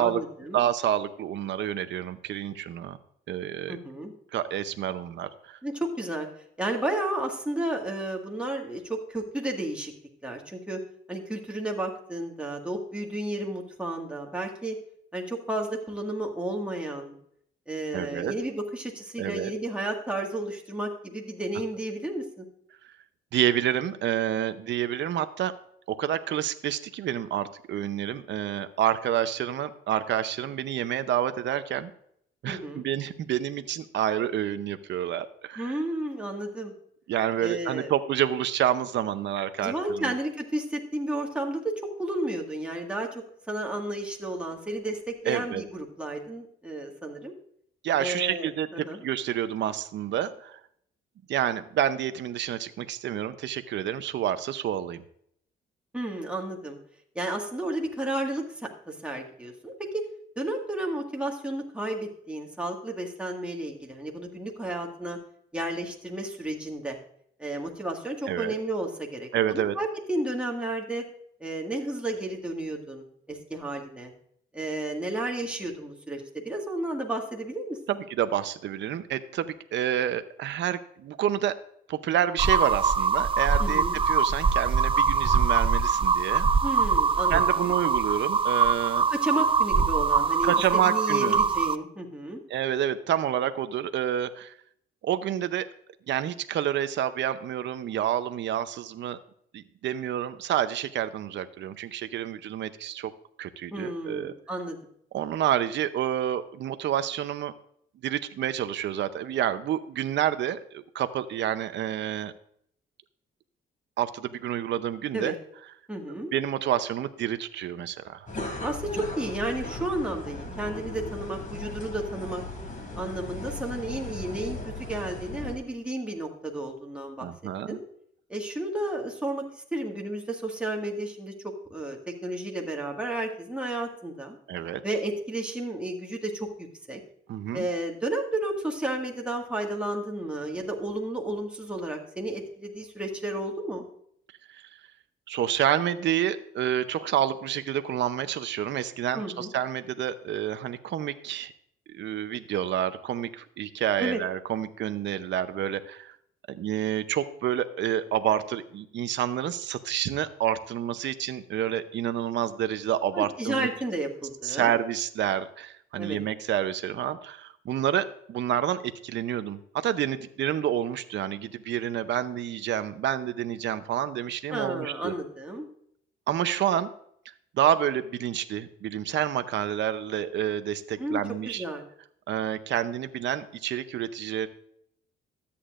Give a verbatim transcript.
Sağlık daha Anladım. sağlıklı unlara yöneliyorum. Pirinç unu, Hı eee, hı. ka esmer unlar. Ne çok güzel. Yani, bayağı aslında, eee, bunlar, eee, çok köklü de değişiklikler. Çünkü, hani, kültürüne baktığında, doğup büyüdüğün yerin mutfağında belki, hani, çok fazla kullanımı olmayan, eee, Evet, yeni bir bakış açısıyla evet. yeni bir hayat tarzı oluşturmak gibi bir Hı deneyim hı. diyebilir misin? Diyebilirim, eee, diyebilirim. Hatta o kadar klasikleşti ki benim artık öğünlerim. Eee, arkadaşlarımı arkadaşlarım beni yemeğe davet ederken Hı hı. benim benim için ayrı öğün yapıyorlar. Hımm, anladım. Yani, böyle, hani, Eee topluca buluşacağımız zamanlar O zaman arkadaşlarımla. kendini kötü hissettiğin bir ortamda da çok bulunmuyordun. Yani, daha çok sana anlayışlı olan, seni destekleyen Evet. bir gruplaydın, eee, sanırım. Ya, şu Eee şekilde Hı tepki hı. gösteriyordum aslında. Yani, "Ben diyetimin dışına çıkmak istemiyorum, teşekkür ederim, su varsa su alayım." Hımm, anladım. Yani, aslında orada bir kararlılık se da sergiliyorsun. Peki, dönem dönem motivasyonunu kaybettiğin, sağlıklı beslenmeyle ilgili, hani, bunu günlük hayatına yerleştirme sürecinde, eee, motivasyon çok Evet. önemli olsa gerek. Evet, Bunu evet. kaybettiğin dönemlerde, eee, ne hızla geri dönüyordun eski hâline? Eee, neler yaşıyordun bu süreçte? Biraz ondan da bahsedebilir misin? Tabii ki de bahsedebilirim. E, tabii ki, eee, her bu konuda popüler bir şey var aslında. Hı Eğer diyet hı. yapıyorsan kendine bir gün izin vermelisin diye. Hımm, Ben de bunu anladım. uyguluyorum. Eee, Bu kaçamak günü gibi olan, hani, istediğini kaçamak günü. yiyebileceğin. Hı hı. Evet, evet, tam olarak odur. Eee, o günde de, yani, hiç kalori hesabı yapmıyorum. Yağlı mı, yağsız mı i demiyorum. Sadece şekerden uzak duruyorum. Çünkü şekerin vücuduma etkisi çok kötüydü. Eee, Hımm, anladım. onun harici, ııı, motivasyonumu diri tutmaya çalışıyor zaten. Yani, bu günler de kapa yani, eee, haftada bir gün uyguladığım gün de Evet. Hı hı. benim motivasyonumu diri tutuyor mesela. Aslında çok iyi. Yani, şu anlamda iyi, kendini de tanımak, vücudunu da tanımak anlamında sana neyin iyi, neyin kötü geldiğini, hani, bildiğin bir noktada olduğundan Hı hı. bahsettin. E, şunu da sormak isterim, günümüzde sosyal medya şimdi çok, ııı, teknolojiyle beraber herkesin hayatında ve Evet. etkileşim, eee, gücü de çok yüksek. Hı hı. Eee, dönem dönem sosyal medyadan faydalandın mı ya da olumlu, olumsuz olarak seni etkilediği süreçler oldu mu? Sosyal medyayı, ııı, çok sağlıklı bir şekilde kullanmaya çalışıyorum. Hı Eskiden hı. sosyal medyada, eee, hani, komik, ııı, videolar, komik Evet. hikâyeler, komik gönderiler, böyle, eee, çok, böyle, eee, abartır i insanların satışını arttırması için, öyle, inanılmaz derecede Ha, abartılmış ticaretin de yapıldığı. servisler, hani, Evet. yemek servisleri falan, bunları bunlardan etkileniyordum. Hatta denediklerim de olmuştu, yani, gidip yerine "Ben de yiyeceğim, ben de deneyeceğim." falan Ha, demişliğim olmuştu. anladım. Ama şu an daha, böyle, bilinçli, bilimsel makalelerle, eee, Hımm, çok desteklenmiş, güzel. eee, kendini bilen içerik üreticileri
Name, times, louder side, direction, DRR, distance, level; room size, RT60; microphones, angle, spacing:
voice 1, 0.0-0.6 3.7-4.1 5.6-6.3 6.6-9.9 10.2-10.8 11.1-14.8 15.1-17.1 17.7-22.5 32.5-32.9 35.6-36.7 37.4-37.9 39.6-47.3 48.0-49.0 55.9-56.8 57.1-60.0 60.4-65.2 65.5-67.0 67.4-71.0 71.4-74.1 74.5-77.8 83.6-84.0 86.6-87.7 89.1-92.4 103.7-104.8 115.1-115.3 115.9-116.3 118.6-122.4 122.9-127.3 127.7-127.8 128.3-134.4 134.8-137.0 137.5-143.8 149.1-149.5 154.0-154.2 163.1-164.7 166.0-166.2 174.5-175.6 181.0-181.8, right 1 dB, 5° right, 0 dB, 1.8 m, -32 dB
voice 2, 0.5-3.0 3.3-3.8 4.3-5.6 17.9-18.3 19.2-19.5 23.3-25.5 25.9-31.9 32.4-35.7 37.1-40.1 45.3-45.6 47.8-50.6 51.3-55.0 68.3-68.5 69.3-69.8 78.1-81.6 81.9-86.5 87.3-89.1 90.4-91.4 92.5-94.5 95.0-95.7 96.1-99.2 99.5-103.1 103.4-104.3 105.1-107.5 108.0-112.3 114.0-115.3 116.3-118.3 127.2-127.8 134.5-134.8 137.3-137.7 144.5-144.7 145.3-151.5 151.9-156.2 156.5-163.7 164.4-175.1 176.3-176.9 177.3-181.6 182.3-184.5, right 11 dB, 65° right, 11 dB, 0.7 m, -28 dB
sound 1, 82.4-91.8, right 5 dB, 25° right, 0.4 m, -23 dB
sound 2, 118.3-125.6, left 2 dB, 40° left, 2.9 m, -37 dB
13.0 x 8.5 x 2.5 m, 0.67 s
cardioid pair, 90°, 20 cm